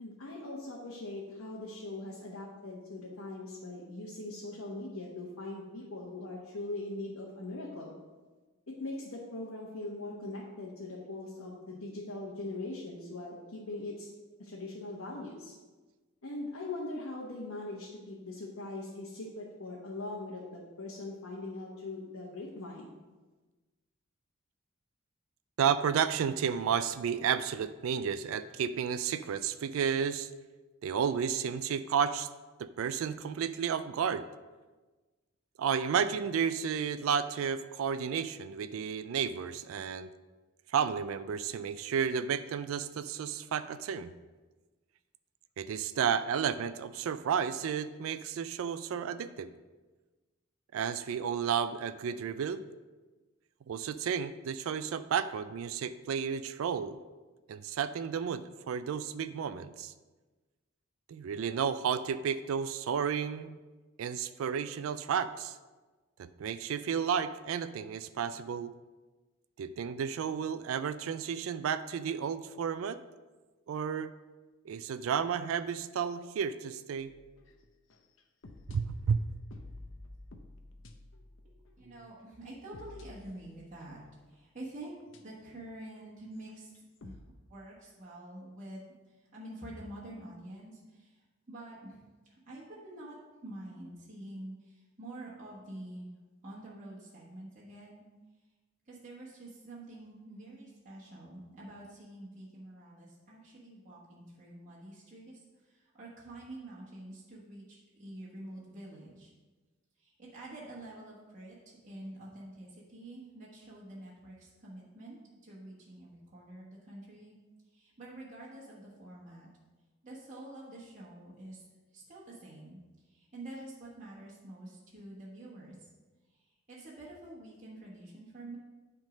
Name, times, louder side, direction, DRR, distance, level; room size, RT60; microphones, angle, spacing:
voice 1, 0.0-7.9 8.7-14.1 14.4-15.5 16.2-23.0, left 2 dB, 85° left, -4 dB, 1.1 m, -41 dB
voice 2, 25.6-30.3 30.8-32.3 32.6-34.2 35.6-40.1 40.7-44.1 45.6-49.5 50.7-52.6 53.7-57.0 57.5-59.9 61.1-63.6 64.0-65.6 66.2-68.7 69.6-73.0 73.7-74.1 74.7-77.1 78.7-79.3, right 7 dB, 80° right, 12 dB, 0.3 m, -32 dB
sound 1, 77.0-84.4 85.1-85.7 85.9-87.2, left 2 dB, 65° left, 0.6 m, -52 dB
voice 3, 81.4-84.0 84.3-86.7 87.0-87.2 87.5-92.0 92.3-93.2 93.4-96.1 96.4-98.0 98.9-109.3 110.0-117.3 117.7-119.5 120.0-121.6 121.9-122.8 123.0-125.9 126.3-126.4 126.7-128.6, right 1 dB, 35° right, -7 dB, 1.4 m, -47 dB
9.0 x 3.7 x 5.0 m, 1.3 s
head